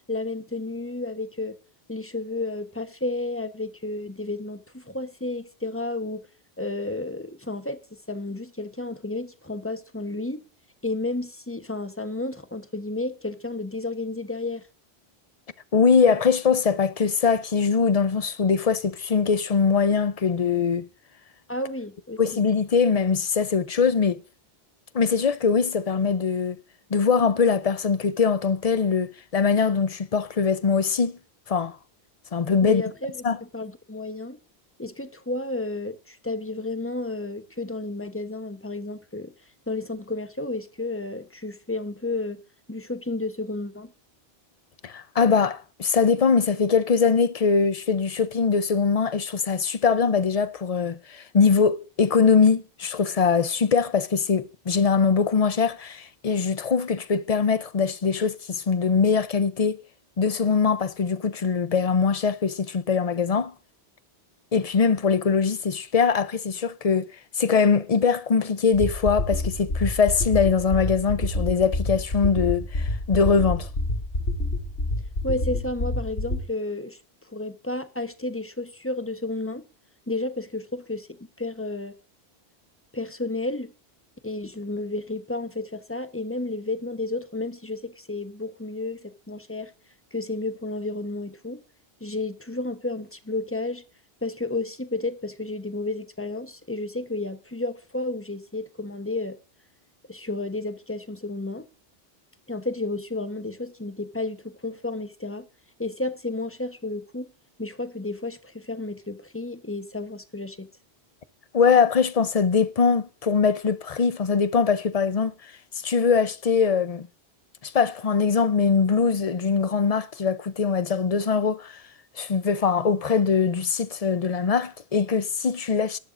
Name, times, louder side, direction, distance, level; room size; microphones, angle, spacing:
voice 1, 0.1-1.6 1.9-6.2 6.6-7.8 8.1-10.5 10.8-14.6 21.5-22.4 32.6-33.2 33.5-34.4 34.8-39.3 39.7-42.4 42.7-43.9 75.2-77.0 77.3-79.7 80.1-81.9 82.9-83.7 84.2-89.7 90.1-91.6 92.0-93.8 94.2-99.4 100.1-101.7 102.5-105.5 105.8-107.3 107.6-110.7, left 2 dB, 15° left, 1.0 m, -32 dB
voice 2, 15.7-20.9 22.2-24.2 24.9-26.6 26.9-31.2 31.5-31.8 32.3-32.8 33.2-33.4 44.8-59.8 60.2-63.5 64.5-67.0 67.3-73.7 111.5-115.3 115.8-117.1 117.6-121.8 122.2-126.0, left 5 dB, 40° left, 0.7 m, -22 dB
sound 1, 68.7-76.4, left 1 dB, 90° left, 4.0 m, -28 dB
21.0 x 11.5 x 2.6 m
omnidirectional pair, 1.1 m